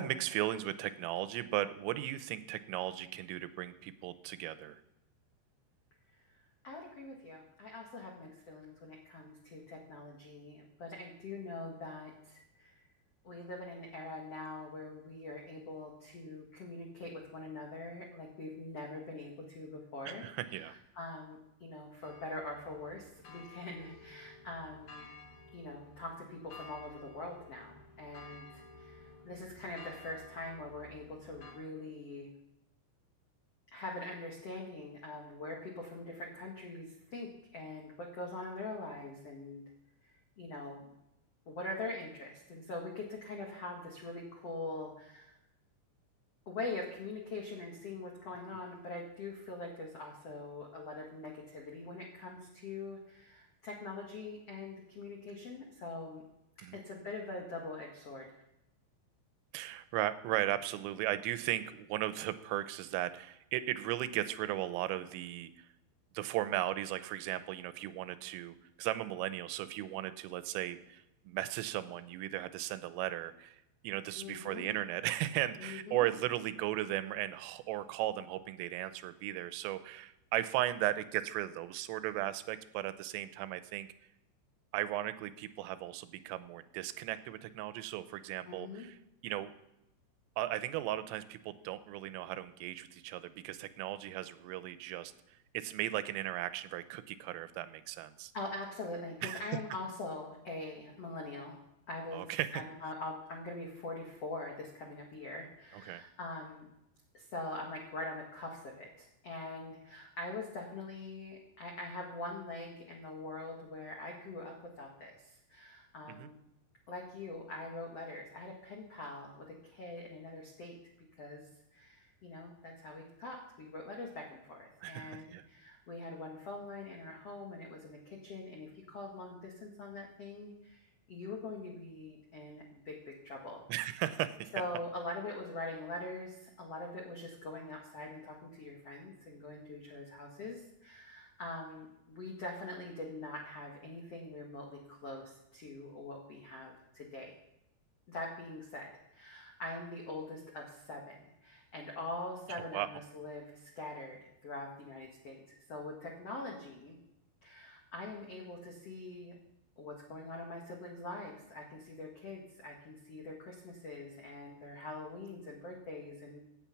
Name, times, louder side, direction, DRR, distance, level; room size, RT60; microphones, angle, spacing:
voice 1, 0.0-4.8 20.1-20.8 56.6-56.8 59.5-65.7 66.1-83.9 84.7-89.0 89.2-89.5 90.4-95.1 95.5-98.3 99.2-99.4 102.1-102.5 105.9-106.0 116.1-116.3 124.8-125.4 133.7-134.5 152.7-152.9, right 14 dB, 90° right, 13 dB, 3.4 m, -36 dB
voice 2, 6.1-12.8 13.2-25.1 25.5-32.3 33.7-39.6 40.0-40.9 41.4-45.4 46.4-56.2 56.7-58.4 74.1-74.7 75.6-76.1 88.5-88.9 98.3-101.6 101.9-106.7 107.1-116.4 116.9-120.7 121.1-133.6 134.5-147.3 148.1-151.1 151.4-155.4 155.7-157.0 157.4-159.3 159.8-166.4, left 2 dB, 80° left, 0 dB, 1.4 m, -44 dB
sound 1, 22.0-31.5, left 3 dB, 55° left, 2.3 m, -54 dB
16.5 x 8.8 x 5.9 m, 0.85 s
omnidirectional pair, 5.8 m